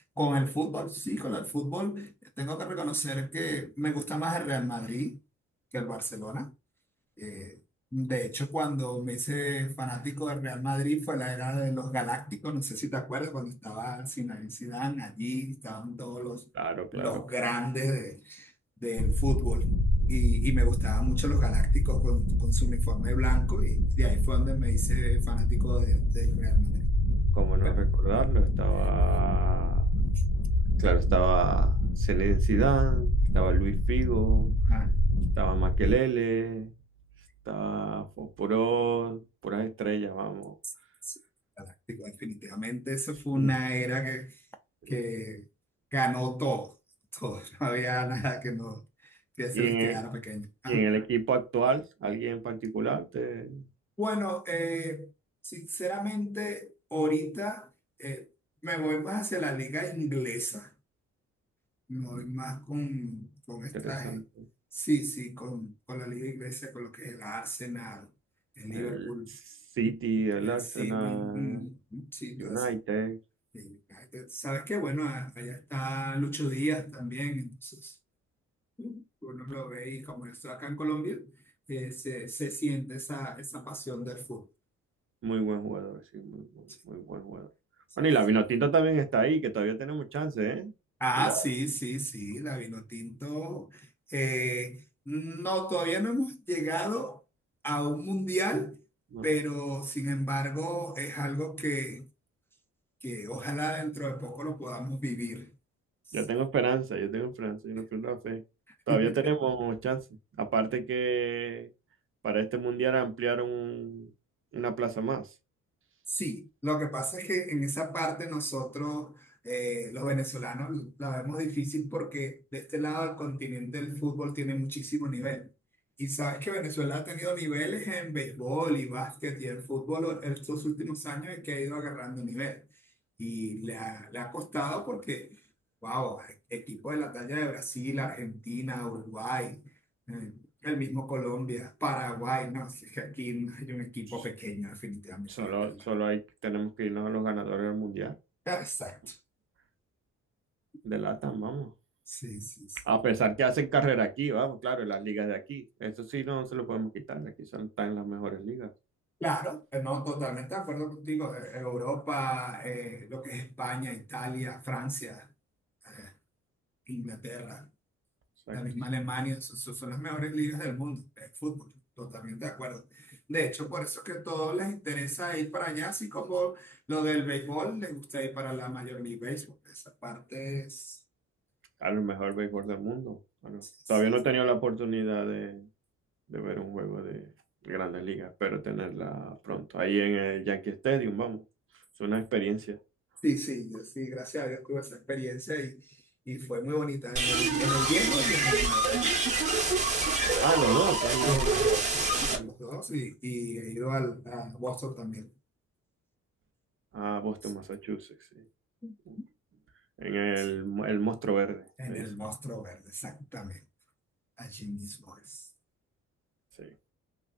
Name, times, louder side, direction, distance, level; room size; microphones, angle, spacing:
voice 1, 0.0-5.2 5.7-6.5 7.2-7.6 7.9-16.4 16.9-18.5 18.8-19.7 20.1-26.8 27.6-27.8 34.7-34.9 41.0-41.2 41.6-44.4 44.9-45.4 45.9-46.7 47.1-50.8 54.0-55.1 55.4-57.7 58.0-58.3 58.6-60.7 61.9-64.2 64.7-68.1 68.6-69.3 69.8-69.9 70.4-72.7 73.5-78.0 78.8-81.3 81.7-84.5 86.7-86.8 91.0-97.2 97.6-98.8 99.2-102.1 103.0-105.5 106.1-106.2 108.9-109.4 116.1-125.5 126.0-132.6 133.2-135.4 135.8-139.6 140.1-145.8 148.5-149.2 152.1-152.8 159.2-165.3 165.8-166.1 166.9-167.7 168.5-171.7 172.0-181.0 183.6-183.8 193.2-198.9 201.2-205.3 207.4-207.5 208.8-209.0 210.4-210.5 211.8-213.6 214.4-215.5, right 1 dB, 10° left, 0.4 m, -34 dB
voice 2, 16.5-17.1 27.3-29.9 30.8-34.5 35.4-36.7 37.5-40.6 43.4-43.5 44.9-45.0 49.5-50.0 50.7-53.6 62.1-62.2 63.7-64.5 68.7-69.1 69.8-71.7 72.4-73.2 85.2-87.5 88.0-90.7 91.2-91.4 99.1-99.3 106.1-108.4 108.9-110.0 110.4-111.7 112.2-114.1 114.5-115.3 144.1-144.2 145.3-148.1 150.8-151.7 152.9-158.7 168.5-168.6 181.8-183.6 183.9-185.7 186.3-187.3 187.6-191.4 192.0-192.8 200.4-201.6 202.2-202.5 206.9-208.1 209.1-209.2 210.0-212.1 216.6-216.7, right 5 dB, 45° right, 0.6 m, -30 dB
sound 1, 19.0-35.9, left 1 dB, 70° left, 1.1 m, -25 dB
sound 2, 197.2-202.4, right 3 dB, 25° right, 1.0 m, -27 dB
3.3 x 2.3 x 2.4 m
cardioid pair, 90°, 30 cm